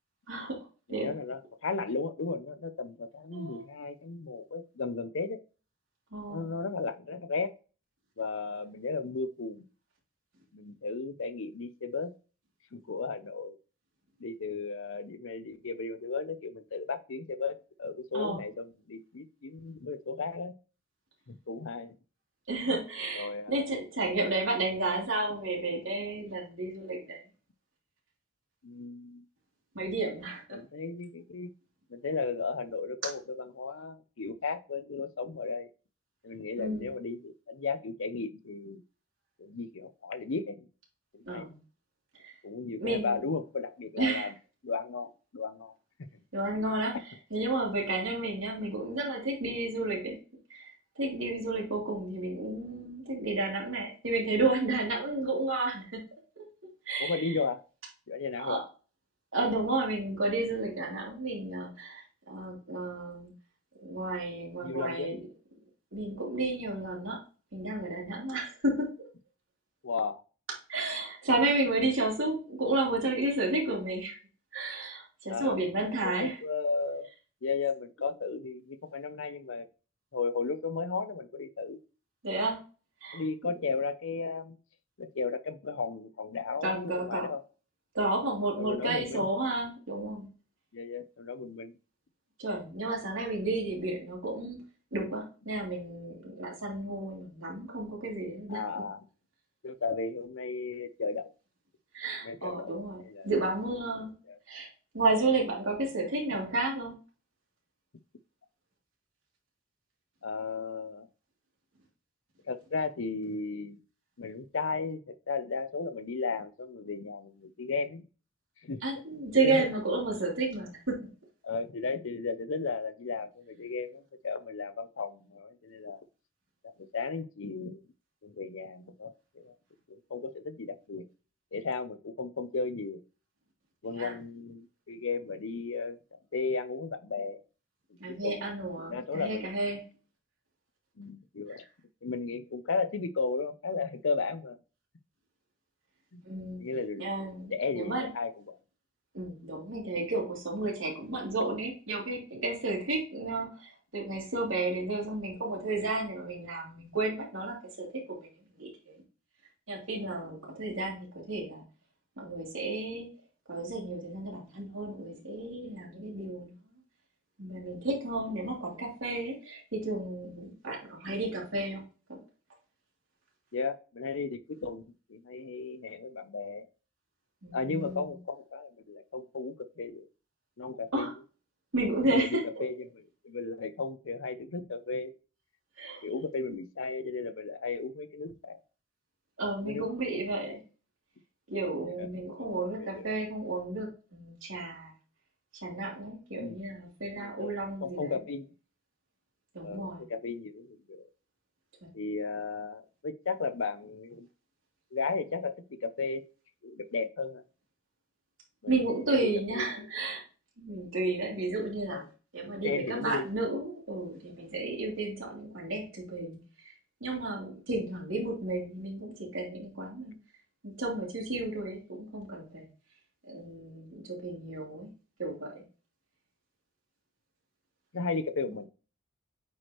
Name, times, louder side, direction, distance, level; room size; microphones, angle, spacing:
voice 1, 0.9-5.4 6.3-7.5 8.2-9.6 10.5-12.1 12.7-13.6 14.2-20.5 21.3-21.9 22.7-22.8 23.1-23.6 28.6-29.2 30.5-31.5 31.9-35.7 36.2-38.8 39.4-40.7 41.1-41.5 42.4-44.3 44.6-45.7 46.1-46.2 57.0-57.6 58.1-58.6 64.6-65.1 69.8-70.2 75.3-75.6 76.0-77.1 77.4-79.7 80.1-81.8 83.1-84.6 85.0-87.4 88.6-89.3 90.7-91.7 98.5-99.0 99.6-101.3 102.2-102.7 103.0-103.3 104.3-104.4 110.2-111.1 112.5-113.8 114.2-118.0 118.6-118.8 119.4-119.7 121.4-126.0 126.8-127.8 128.2-129.5 129.9-131.1 131.5-133.0 133.8-136.0 136.3-137.4 138.1-138.4 138.9-139.5 141.0-141.7 142.0-144.6 146.1-146.2 146.6-147.1 147.5-148.6 173.5-174.8 175.1-176.6 177.5-180.1 180.6-181.1 182.1-185.1 186.0-188.6 189.6-189.8 190.1-190.6 191.9-192.1 192.4-193.1 196.4-196.6 197.1-197.5 197.8-198.5 199.6-201.1 201.9-204.3 204.9-206.2 206.6-207.4 208.6-209.7 211.9-212.1 212.6-213.3 227.9-228.6, left 4 dB, 75° left, 0.6 m, -35 dB
voice 2, 3.3-3.6 6.1-6.5 18.1-18.4 22.5-27.2 29.7-30.6 36.6-36.9 41.2-41.6 42.2-42.3 42.8-43.2 44.0-44.3 46.3-47.0 47.3-50.1 50.5-56.0 56.4-56.5 56.9-57.4 58.4-58.6 59.3-63.3 63.8-65.2 65.9-67.2 67.5-68.9 70.7-74.2 74.5-76.4 82.2-82.6 83.0-83.2 86.6-87.3 87.9-90.3 92.4-94.6 94.9-98.6 101.9-104.1 104.5-104.7 104.9-106.9 118.8-121.0 134.0-134.1 138.0-139.8 146.2-146.6 147.0-148.1 149.1-157.9 158.6-158.7 159.7-161.6 162.2-163.1 163.5-166.5 167.4-171.8 172.1-172.2 177.4-178.1 180.9-181.1 181.7-182.4 185.8-186.0 186.5-186.6 189.4-190.5 191.5-194.9 195.6-198.2 199.5-200.0 208.7-210.2 210.6-212.0 212.3-216.7 217.0-220.1 220.6-222.7 223.2-224.9 225.2-225.6, right 2 dB, 80° right, 3.0 m, -32 dB
8.6 x 4.8 x 3.0 m
head